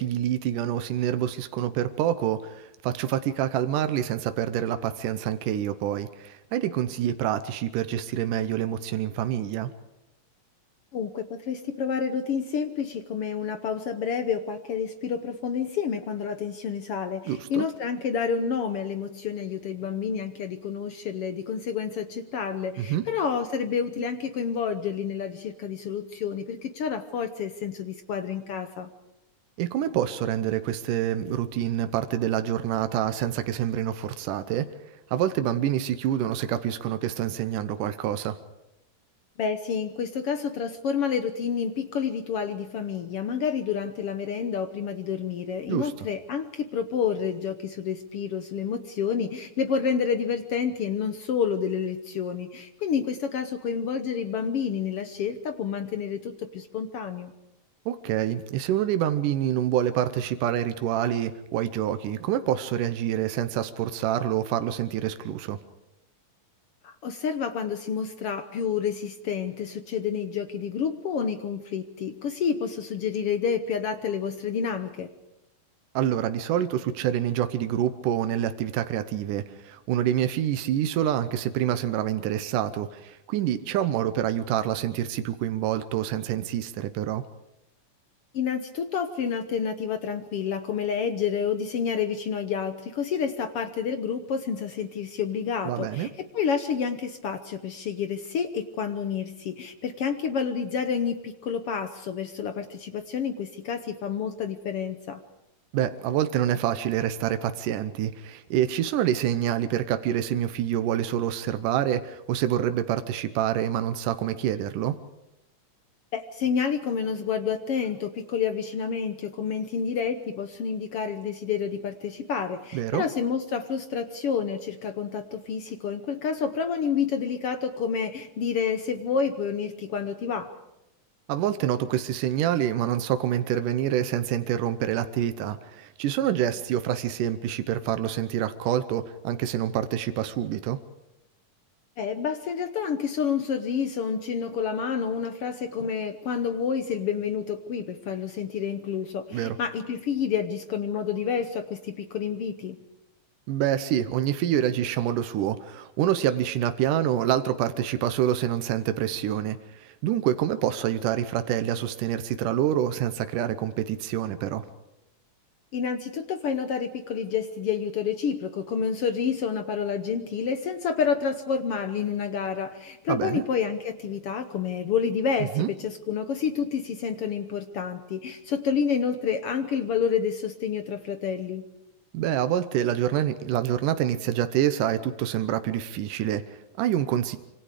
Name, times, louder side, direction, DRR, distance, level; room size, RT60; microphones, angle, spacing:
voice 1, 0.0-9.7 17.3-17.6 22.8-23.0 29.6-34.7 35.1-38.4 45.7-45.9 57.9-65.6 76.0-87.2 95.7-96.1 105.7-115.0 122.7-123.0 131.3-140.8 149.3-149.6 153.5-164.6 173.1-173.4 175.6-175.7 182.1-187.4, right 11 dB, 80° right, 9 dB, 2.4 m, -27 dB
voice 2, 10.9-28.9 39.4-57.3 66.8-75.1 88.3-105.2 116.1-130.5 142.0-152.8 165.7-181.6, left 7 dB, 65° left, 8 dB, 1.4 m, -29 dB
26.0 x 25.5 x 5.0 m, 0.90 s
omnidirectional pair, 3.8 m